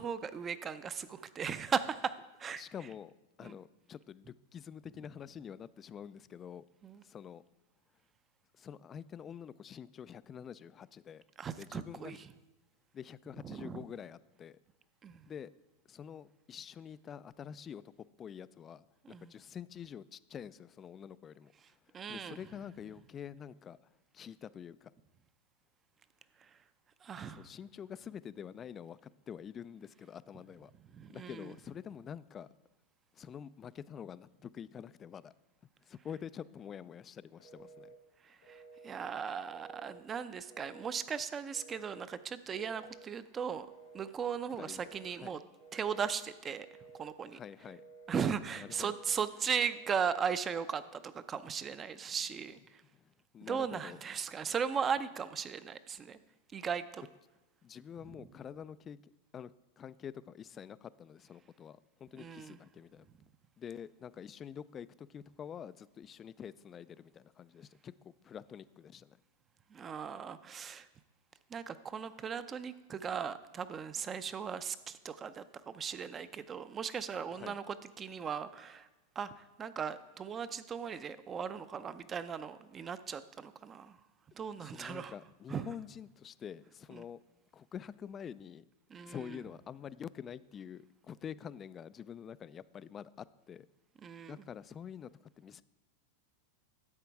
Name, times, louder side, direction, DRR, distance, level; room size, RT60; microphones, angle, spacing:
voice 1, 0.0-2.1 2.4-2.6 3.4-3.6 6.8-7.0 11.4-12.3 13.4-13.8 15.0-15.2 19.0-19.3 21.9-22.4 26.4-26.5 27.0-27.5 30.9-31.5 38.2-43.7 43.9-45.4 45.7-46.7 46.9-47.4 48.1-52.8 53.4-56.2 56.5-57.0 58.1-58.2 62.1-62.6 69.7-70.9 71.5-78.9 79.2-84.0 84.3-85.1 85.5-85.7 86.9-87.0 88.9-89.4 94.0-94.4, right 7 dB, 25° right, 13 dB, 0.5 m, -37 dB
voice 2, 2.6-3.1 3.4-6.6 7.0-7.4 8.6-11.2 11.6-12.2 12.9-14.6 15.3-15.5 15.9-17.8 18.2-21.5 21.9-23.8 24.1-24.9 27.3-29.0 29.3-30.7 31.1-32.5 33.1-35.3 35.8-37.9 44.5-44.8 45.1-45.4 47.3-47.8 48.5-48.9 53.0-54.0 57.6-59.0 59.3-59.5 59.8-63.1 63.6-69.2 77.3-77.6 84.6-87.2 87.5-88.6 89.0-93.7 94.3-95.1 95.4-95.6, left 8 dB, 25° left, 17 dB, 0.3 m, -47 dB
Telephone, 37.4-38.0 38.4-39.0 39.4-40.0 40.5-41.0 41.5-42.1 42.5-43.1 43.5-44.1 44.5-45.1 45.6-46.1 46.6-47.2 47.6-48.2 48.6-49.2 49.6-50.2, right 4 dB, 85° left, 2.2 m, -55 dB
11.0 x 7.6 x 4.7 m, 1.1 s
supercardioid pair, 130°, 0 cm